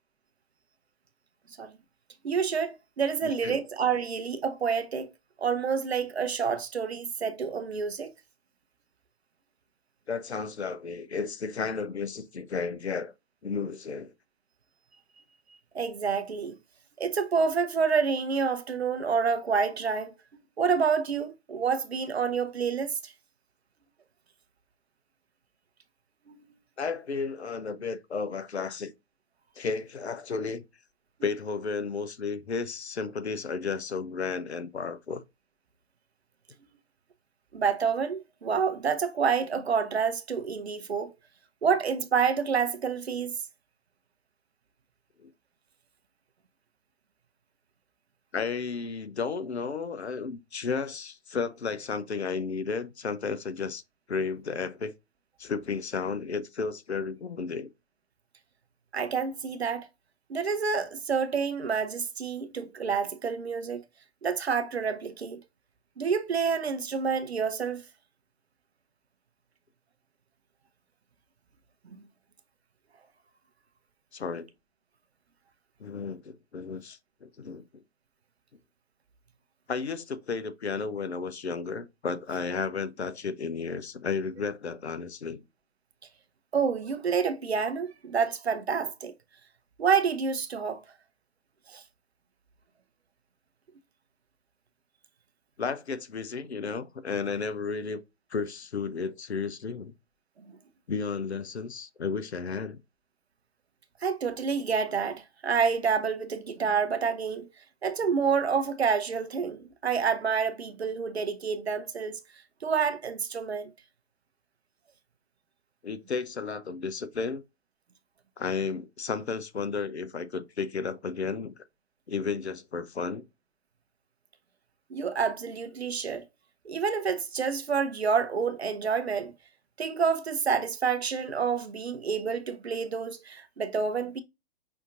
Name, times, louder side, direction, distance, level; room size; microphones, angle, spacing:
voice 1, 2.2-5.1 5.4-8.1 15.7-16.5 17.0-20.2 20.6-23.1 26.3-26.4 37.5-41.1 41.6-43.3 58.9-59.9 60.3-63.8 64.2-65.4 66.0-67.8 71.9-72.0 86.5-89.1 89.8-90.8 91.7-91.8 104.0-107.5 107.8-112.2 112.6-113.7 124.9-126.2 126.6-129.3 129.8-134.2, right 6 dB, 70° right, 0.8 m, -28 dB
voice 2, 3.2-3.6 10.1-13.1 13.4-14.1 26.8-28.9 29.6-30.6 31.2-35.2 45.2-45.3 48.3-53.8 54.1-54.9 55.4-57.7 74.1-74.5 75.8-77.6 79.7-85.4 95.6-98.0 98.3-99.9 100.9-102.8 115.8-117.4 118.4-121.6 122.1-123.2, left 5 dB, 75° left, 0.7 m, -33 dB
5.7 x 2.6 x 2.4 m
figure-of-eight pair, 120°, 33 cm